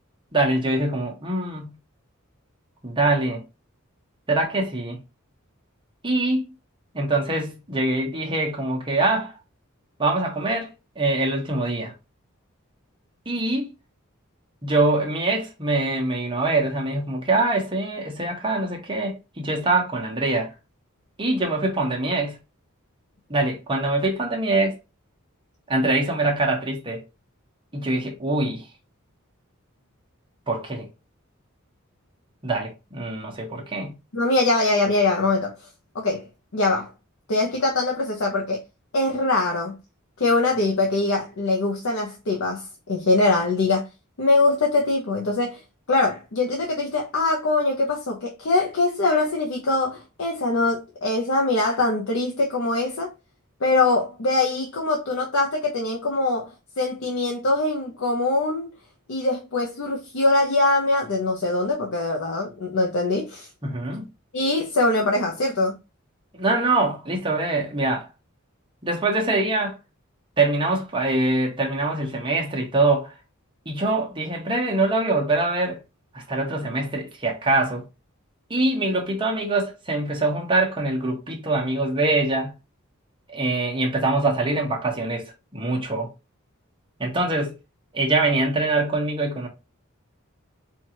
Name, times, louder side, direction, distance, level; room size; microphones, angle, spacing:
voice 1, 0.3-1.8 2.8-3.4 4.3-5.0 6.0-6.5 6.9-9.3 10.0-10.7 11.0-11.9 13.3-13.7 14.6-20.5 21.2-22.4 23.3-24.8 25.7-27.0 27.7-28.6 30.5-30.9 32.4-34.0 63.6-64.1 66.3-68.1 68.8-69.8 70.4-73.1 73.7-75.8 76.1-77.9 78.5-82.5 83.3-86.1 87.0-87.6 87.9-89.5, right 2 dB, 25° right, 1.0 m, -24 dB
voice 2, 34.1-35.7 35.9-36.3 36.5-36.9 37.3-38.6 38.9-39.8 40.2-43.9 44.2-45.6 45.9-53.1 53.6-58.7 59.1-63.5 64.3-65.8, left 2 dB, 70° left, 0.7 m, -23 dB
4.5 x 2.5 x 2.8 m
head